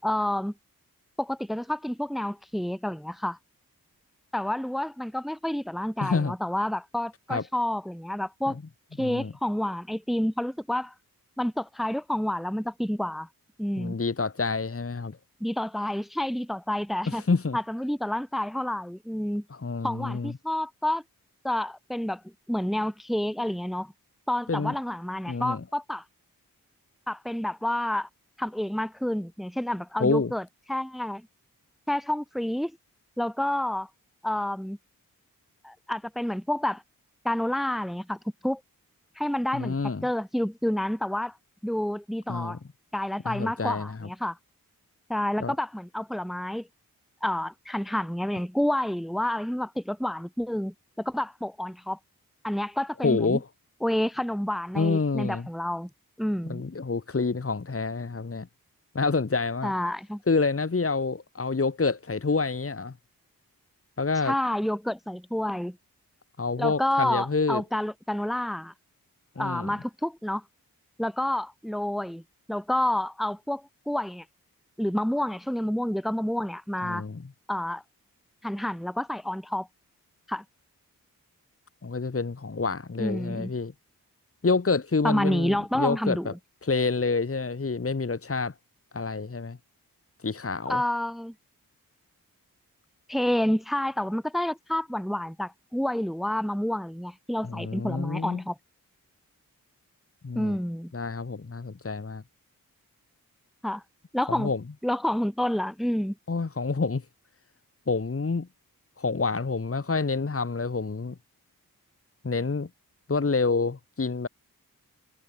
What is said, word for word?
เอ่อปกติก็จะชอบกินพวกแนวเค้กอะไรอย่างเงี้ยค่ะแต่ว่ารู้ว่ามันก็ไม่ค่อยดีต่อร่างกายเนาะแต่ว่าแบบก็ก็ชครับอบอะไรเงี้ยแบบพวกเค้กของหวานไอติมเพราะรู้สึกว่ามันจบท้ายด้วยของหวานแล้วมันจะฟินกว่าอืมมันดีต่อใจใช่ไหมครับดีต่อใจใช่ดีต่อใจแต่อาจจะไม่ดีต่อร่างกายเท่าไหร่อืมอืของหวานที่ชมอบก็จะเป็นแบบเหมือนแนวเค้กอะไรเงี้ยเนาะตอนเป็นแต่ว่าหลังๆมาเนี่ยก็อืมก็ปรับ ปรับเป็นแบบว่าทำเองมากขึ้นอย่างเช่นอ่ะแบบเอาโอ้โยเกิร์ตแช่แช่ช่องฟรีซแล้วก็เอ่ออาจจะเป็นเหมือนพวกแบบกราโนล่าอะไรเงี้ยค่ะทุบๆให้มันได้อืเหมือนแครมกเกอร์ฟิลฟิลนั้นแต่ว่าดูดีต่ออ่ากายและใจน่าสนใจมากกว่าอนะครับย่างเงี้ยค่ะใช่แล้วก็ก็แบบเหมือนเอาผลไม้เอ่อหั่นๆเงี้ยอย่างกล้วยหรือว่าอะไรที่มันแบบติดรสหวานนิดนึงแล้วก็แบบโปะออนท็อปอันเนี้ยก็จะเป็นเหมือนโหเวขนมหวานในอืในแบบของมเราอืม มันโหคลีนของแท้นะครับเนี่ยน่าสนใจมาใช่กคือเลยนะพี่เอาเอาโยเกิร์ตใส่ถ้วยอย่างเงี้ยเหรอแล้วก็ใช่โยเกิร์ตใส่ถ้วยเอาพแล้วก็วกธัญพืชเอากาโนกราโนล่าอือ่ามมาทุบๆเนาะแล้วก็โรยแล้วก็เอาพวกกล้วยเนี่ยหรือมะม่วงเนี่ยช่วงนี้มะม่วงเยอะก็มะม่วงเนี่ยมาอืมเอ่อหั่นๆแล้วก็ใส่ออนท็อปค่ะมันก็จะเป็นของหวานเลอืยใช่ไหมพี่มโยเกิร์ตคือประมันเป็นมาณนี้ลองต้องโยลองทำดูเกิร์ตแบบเพลนเลยใช่ไหมพี่ไม่มีรสชาติอะไรใช่ไหมสีขาวเอ่อ เพนใช่แต่ว่ามันก็จะได้รสชาติหวานๆจากกล้วยหรือว่ามะม่วงอะไรเงี้ยที่เราอืใส่เป็นผลไม้ออนท็อปมอืมอืมได้ครับผมน่าสนใจมากค่ะแล้วของของผม แล้วของคุณต้นล่ะอืมโอ้ยของผมผมของหวานผมไม่ค่อยเน้นทำเลยผมเน้นรวดเร็วกินแบบ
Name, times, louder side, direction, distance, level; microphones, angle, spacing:
voice 1, 0.0-0.5 1.2-3.4 4.3-8.6 9.0-10.9 11.4-13.3 13.6-13.9 15.4-17.2 17.5-19.4 19.8-21.0 21.4-23.9 24.3-26.0 27.1-28.1 28.4-31.3 31.9-32.7 33.2-33.9 34.2-34.8 35.6-36.8 37.2-38.6 39.2-39.7 40.0-41.4 41.6-42.6 42.9-44.4 45.1-46.7 47.2-52.0 52.4-53.4 53.8-55.9 56.2-56.6 59.6-60.2 64.2-65.8 66.6-68.7 69.4-70.4 71.0-72.2 72.5-74.2 74.8-77.0 77.5-77.8 78.4-79.7 80.3-80.4 83.0-83.5 85.0-86.3 90.7-91.3 93.1-98.5 100.3-100.9 103.6-103.8 104.1-104.5 104.8-106.1, left 1 dB, ahead, 1.3 m, -29 dB
voice 2, 6.0-6.3 7.3-7.4 8.5-8.6 9.0-9.3 13.8-15.2 17.1-17.6 19.5-20.3 24.5-24.7 25.3-25.6 30.0-30.3 39.5-40.1 42.3-42.6 43.3-44.1 45.4-45.5 53.0-53.5 54.7-55.5 56.5-58.5 59.0-59.7 60.3-62.9 64.0-64.3 66.4-67.6 69.4-69.7 76.8-77.2 81.8-83.7 84.4-86.3 86.6-88.5 88.9-89.6 90.2-90.8 97.4-98.4 100.2-100.6 100.9-102.2 104.3-104.6 106.3-107.0 107.9-108.5 109.0-111.2 112.2-112.7 113.1-114.3, left 4 dB, 40° left, 1.7 m, -28 dB
cardioid pair, 40°, 36 cm